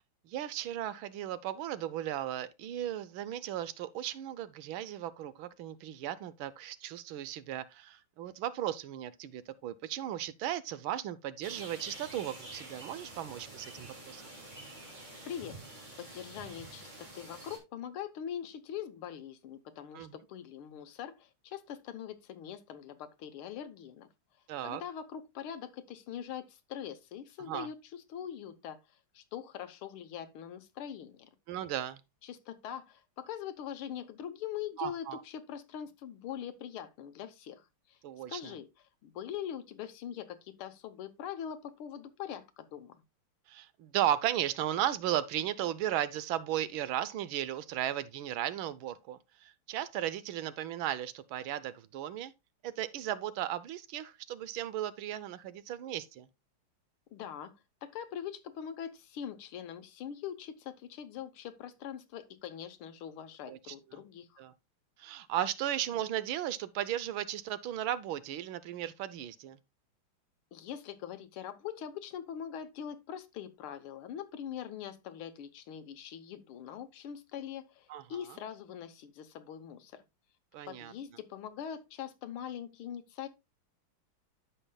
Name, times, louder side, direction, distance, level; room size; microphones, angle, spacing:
voice 1, 0.3-14.2 19.9-20.1 24.5-24.8 27.4-27.7 31.5-32.0 34.8-35.2 38.0-38.5 43.5-52.3 52.6-56.3 63.5-63.7 64.4-64.5 65.0-69.6 77.9-78.0 80.5-80.9, right 12 dB, 80° right, 1.4 m, -36 dB
sound 1, 11.4-17.6, right 2 dB, 20° right, 2.4 m, -48 dB
voice 2, 15.2-15.6 16.0-24.1 24.6-31.3 32.2-38.0 38.3-38.7 39.0-43.0 57.1-57.5 57.8-64.3 70.5-80.0 80.7-83.3, left 9 dB, 85° left, 1.8 m, -42 dB
14.0 x 5.6 x 2.2 m
omnidirectional pair, 2.3 m